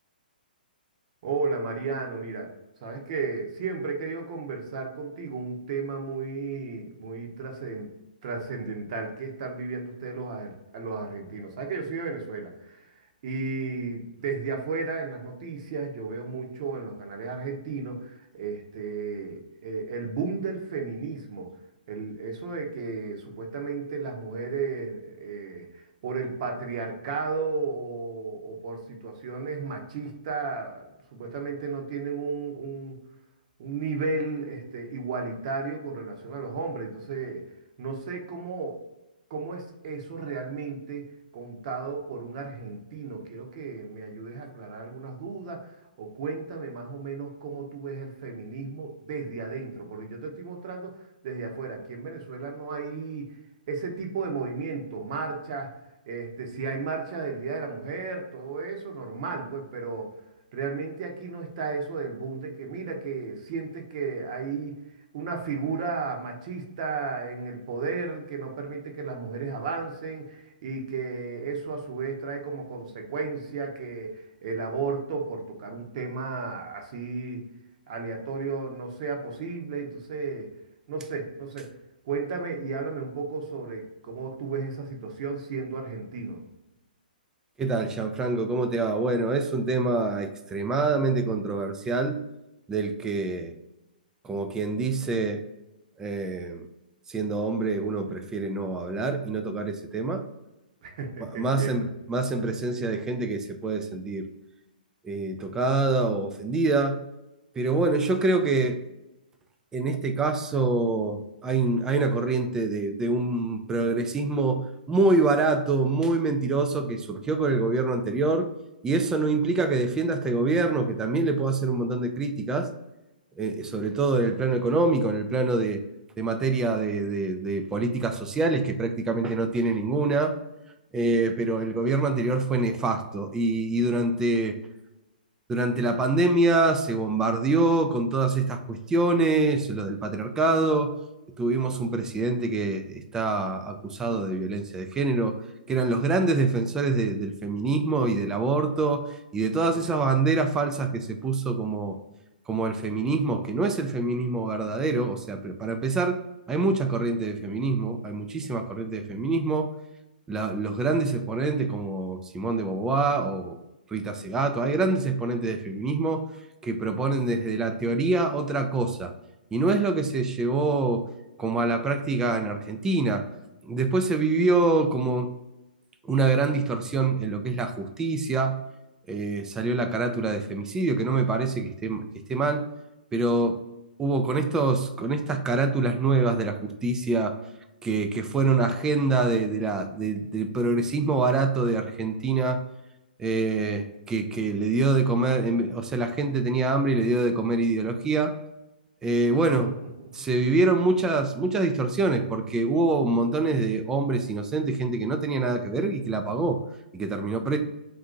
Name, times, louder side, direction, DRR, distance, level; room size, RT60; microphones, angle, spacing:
voice 1, 1.2-2.5 2.8-7.9 8.2-12.9 13.2-21.5 21.9-33.0 33.6-37.4 37.8-38.8 39.3-41.1 41.3-50.9 51.2-53.4 53.7-55.7 56.1-60.1 60.5-64.8 65.1-77.4 77.9-80.5 80.9-81.7 82.0-86.4 100.8-101.9 149.7-149.9 199.6-199.7 200.0-200.3, right 4 dB, 45° right, 2 dB, 0.7 m, -34 dB
voice 2, 87.6-92.2 92.7-93.5 94.2-95.4 96.0-96.7 97.1-100.2 101.2-104.3 105.0-107.0 107.6-108.8 109.7-118.5 118.8-122.7 123.4-125.8 126.2-130.3 130.9-134.6 135.5-140.9 141.4-145.4 145.7-149.1 149.3-152.0 152.5-156.2 156.5-159.7 160.3-163.6 163.9-166.3 166.6-169.1 169.5-171.1 171.4-173.2 173.6-175.3 176.0-178.6 179.1-182.6 183.1-183.6 184.0-187.3 187.8-192.6 193.2-198.3 199.0-199.7 200.1-206.6 206.9-207.6, right 3 dB, 10° right, 6 dB, 0.3 m, -25 dB
2.8 x 2.5 x 3.6 m, 0.95 s
figure-of-eight pair, 125°, 5 cm